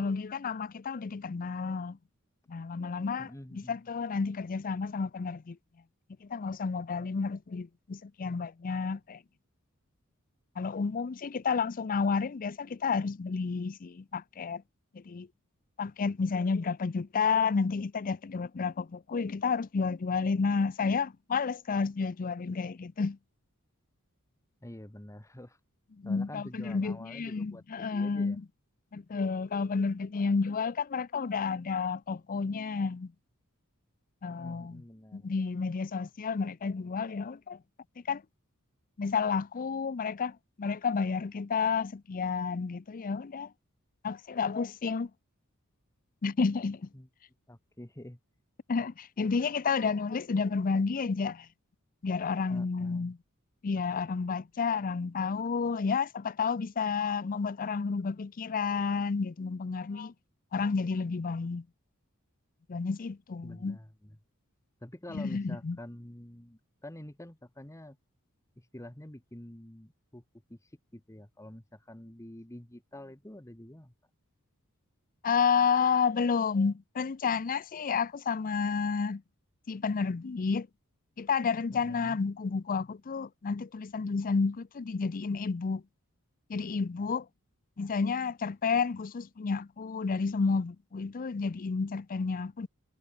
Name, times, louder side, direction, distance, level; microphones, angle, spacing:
voice 1, 0.0-2.0 2.5-5.6 6.2-9.2 10.6-14.6 14.9-15.3 15.8-23.2 26.0-28.4 28.9-33.1 34.2-34.8 35.1-37.6 38.1-38.2 39.0-43.5 44.0-45.1 46.2-46.9 48.7-51.5 52.0-53.2 53.6-60.1 60.5-61.6 62.7-63.8 65.1-65.8 75.2-79.2 79.7-80.7 81.2-85.8 86.5-87.3 87.8-92.7, left 5 dB, 40° left, 0.5 m, -31 dB
voice 2, 3.2-3.8 24.6-25.6 26.0-28.4 34.3-35.3 46.9-47.1 47.5-48.2 52.5-53.1 63.4-64.2 64.8-68.0 68.6-70.2 70.5-73.9 81.7-82.2, left 1 dB, 15° left, 1.6 m, -47 dB
head